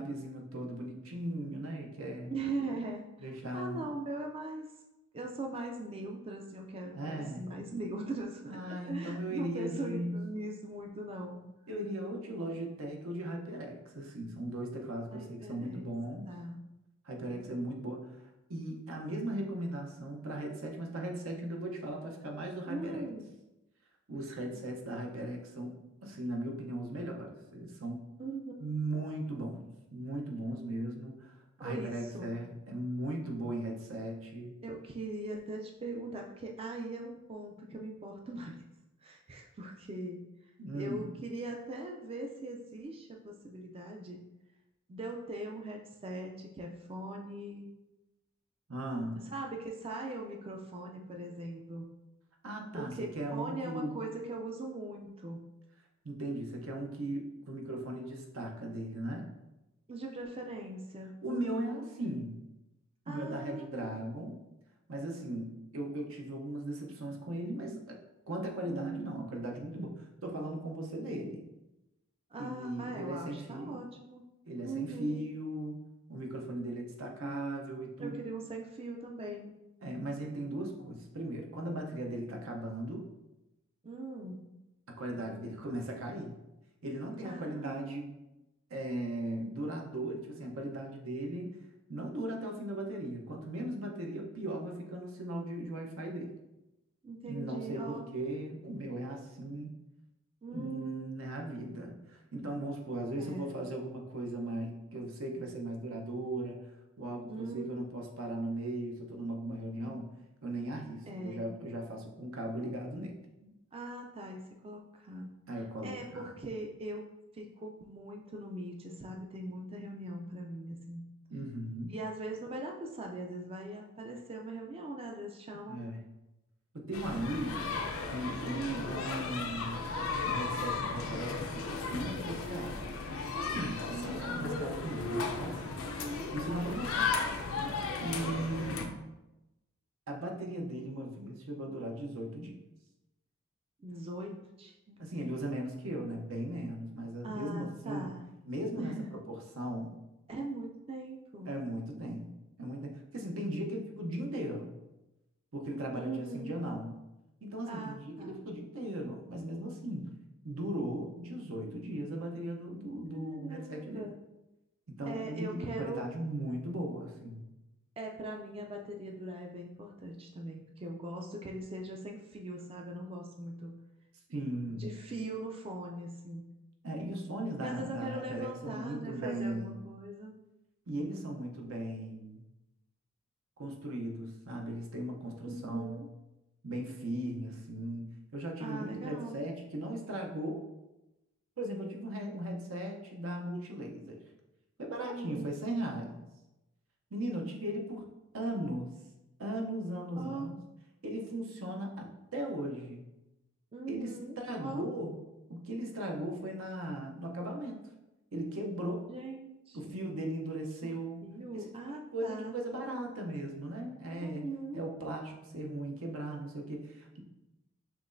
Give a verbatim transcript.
Pizinho todo bonitinho, né? E quer Ah, deixar. não, o meu é mais. Eu sou mais neutra, assim, eu quero coisas É. mais neutras. Ah, então eu Não iria penso de. nisso muito, não. Eu iria ou de Logitech ou de HyperX, assim. São dois teclados que eu sei que são muito HyperX, bons. tá. HyperX é muito boa. E a mesma recomendação para headset, mas para headset ainda vou te falar para ficar mais do HyperX. Hum, Os headsets da HyperX são, assim, na minha opinião, os melhores. Eles são uhum. muito bons, muito bons mesmo. A HyperX Isso. é, é muito boa em headset. Eu queria até te perguntar, porque aí é o ponto que eu me importo mais. Porque eu Hum, queria até ver se existe a possibilidade de eu ter um headset que é fone, ah, sabe, que saia o microfone, por exemplo. ah, tá. Você Porque quer um fone é que uma o. coisa que eu uso muito. Entendi, você quer um que o microfone destaca dele, né? De preferência. O meu é assim. O meu é da Red Ah, Dragon. Mas assim, eu, eu tive algumas decepções com ele, mas eh, quanto à qualidade, não. A qualidade é muito boa. Tô falando com você dele. ah, E ah, ele eu é sem acho, tá fio, ótimo. ele é sem Uhum. fio, o microfone dele é destacável e Eu tudo. queria um sem fio também. É, mas ele tem duas coisas. Primeiro, quando a bateria dele tá acabando, Hum. a qualidade dele começa a cair. Ele não tem a Ah, qualidade é, duradoura, tipo assim, a qualidade dele não dura até o fim da bateria. Quanto menos bateria, pior vai ficando o sinal de, de Wi-Fi dele. Não entendi. sei por Ó, quê, o meu é assim, hum, hum, é a vida. Então, vamos supor, às vezes eu vou é. fazer alguma coisa mais, que eu sei que vai ser mais duradoura, ou algo que eu sei que eu não Hum, posso parar no meio, se eu estou numa alguma reunião, eu nem arrisco, eu já, é. eu já faço com o cabo ligado nele. Ah, tá, e se colocar. Aí eu coloco É, o cabo. porque eu fico muito no Meet, sabe? Tem muita reunião pra mim, assim. E Uhum. às vezes não vai dar pra saber, às vezes vai aparecer uma reunião, né? Às vezes chamam. É. Eu tenho um amigo que ele tem um, um headset da HyperX muito especial. Assim, é mais especial que o meu, mas isso na promoção. E a bateria dele uma vez chegou a durar dezoito dias. Dezoito dias. Assim, ele usa menos que eu, né? Bem menos, mas ah, mesmo Ah, tá. assim, mesmo nessa proporção, É muito tempo. é muito tempo. É muito tempo. Porque assim, tem dia que ele fica o dia inteiro, porque ele trabalha dia sim, dia Uhum. não. Então, assim, tem Ah, dia que ele tá. fica o dia inteiro, mas mesmo assim, durou dezoito dias a bateria do, do, do headset dele. Caramba. Então, É, eu e, e quero. qualidade muito boa, assim. É, pra mim a bateria durar é bem importante também, porque eu gosto que ele seja sem fio, sabe? Eu não gosto muito de Sim. fio no fone, assim. É, e os fones Porque às da, vezes eu da quero HyperX são levantar, né? muito Fazer alguma bem. coisa. E eles são muito bem construídos, sabe? Eles têm uma construção Uhum. bem firme, assim. Eu já tive Ah, muito legal. headset que não estragou. Por exemplo, eu tive um, he- um headset da Multilaser. Foi baratinho, foi Hum. cem reais. Menino, eu tive ele por anos, anos, anos, Ó. anos. Ele funciona até hoje. Ele Uhum. Ó. estragou, o que ele estragou foi na, no acabamento. Ele quebrou, o Gente. fio dele O endureceu. fio. Esse tipo de Ah, coisa de tá. coisa barata mesmo, né? É, é Uhum. o plástico ser ruim, quebrar, não sei o quê.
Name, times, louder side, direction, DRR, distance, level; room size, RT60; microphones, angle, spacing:
voice 1, 0.0-2.3 3.2-3.9 6.9-7.4 8.5-10.3 11.7-16.3 17.0-18.2 18.5-23.1 24.1-28.0 28.6-29.6 29.9-34.5 40.6-41.1 48.7-49.2 52.4-54.0 56.0-59.3 61.2-62.4 63.1-64.4 64.9-65.5 65.7-68.0 68.3-71.4 72.4-73.8 74.5-75.8 76.1-78.2 79.8-83.1 84.9-86.4 86.8-88.1 88.7-91.5 91.9-96.3 97.2-99.7 100.5-106.7 107.0-110.1 110.4-113.1 115.5-116.3 121.3-122.0 125.7-126.0 126.9-127.7 128.1-129.8 130.2-132.8 133.4-135.7 136.3-137.1 138.0-138.9 140.1-142.6 145.0-148.1 148.5-148.9 149.3-149.9 151.5-152.3 152.6-154.7 155.5-157.0 157.4-160.1 160.4-164.0 165.0-167.5 174.3-174.9 176.8-179.8 180.9-182.4 183.6-186.1 186.6-188.1 188.3-190.6 191.6-194.2 194.8-196.2 197.1-198.0 198.3-198.9 199.4-200.6 201.0-203.1 203.9-205.1 205.5-207.8 208.3-209.1 209.7-211.2 212.1-214.4 214.7-217.2, right 1 dB, 80° right, 1 dB, 0.7 m, -38 dB
voice 2, 2.3-4.7 5.1-11.4 15.1-15.8 16.3-16.6 17.2-17.5 22.7-23.3 24.5-24.7 28.2-28.7 31.6-32.3 34.6-38.5 39.0-40.2 40.7-44.2 44.9-47.7 49.2-51.9 52.7-55.4 59.9-61.9 63.1-64.1 68.6-69.4 72.3-74.3 74.6-75.2 77.2-77.6 78.0-79.5 83.8-84.4 87.2-88.1 97.0-98.1 100.4-101.2 103.1-103.6 107.3-107.7 111.1-111.4 113.4-115.3 115.8-117.0 117.3-121.0 121.9-125.9 128.4-129.1 133.9-134.6 135.8-136.3 138.2-138.4 143.8-145.0 147.2-148.2 148.7-149.2 150.3-151.6 153.6-154.0 155.9-156.8 157.7-158.4 163.1-164.2 165.1-166.1 168.0-173.7 174.7-176.4 177.6-180.3 185.4-186.1 188.6-189.4 194.9-195.5 200.2-200.5 203.7-204.8 209.1-210.0 210.8-210.9 211.2-212.5 214.0-214.8, right 2 dB, 30° right, 2 dB, 0.4 m, -41 dB
sound 1, 126.9-138.9, left 4 dB, 90° left, 0.6 m, -35 dB
5.8 x 3.0 x 2.6 m, 0.96 s
head